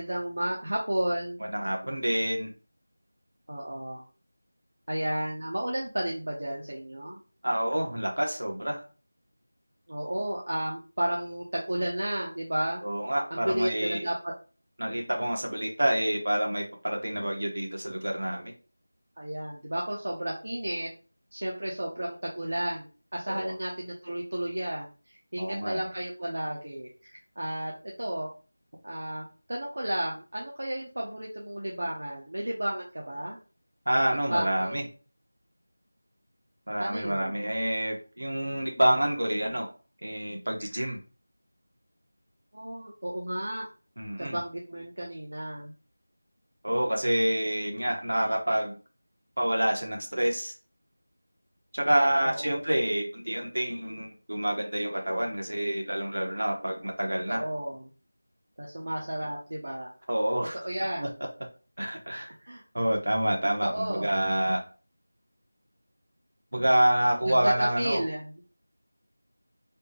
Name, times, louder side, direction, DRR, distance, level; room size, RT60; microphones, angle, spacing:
voice 1, 0.0-1.4 3.5-4.0 4.9-7.2 9.9-12.8 13.3-14.3 19.2-20.9 21.3-28.3 28.8-33.4 34.3-34.7 36.8-37.3 42.5-43.7 44.2-45.7 52.2-52.7 57.3-57.9 58.6-59.9 60.6-61.1 62.4-62.6 63.6-64.1 67.2-68.4, right 1 dB, 60° right, -3 dB, 0.7 m, -33 dB
voice 2, 1.5-2.5 7.4-8.8 12.8-14.0 14.8-18.5 23.3-23.5 25.4-25.9 33.9-34.8 36.7-39.7 40.0-41.0 44.0-44.4 46.6-48.8 49.4-50.5 51.7-57.4 60.1-60.7 61.0-61.1 61.8-62.3 62.7-64.6 66.5-68.0, right 1 dB, 80° right, 1 dB, 1.1 m, -27 dB
3.3 x 2.1 x 2.9 m, 0.36 s
figure-of-eight pair, 175°, 0 cm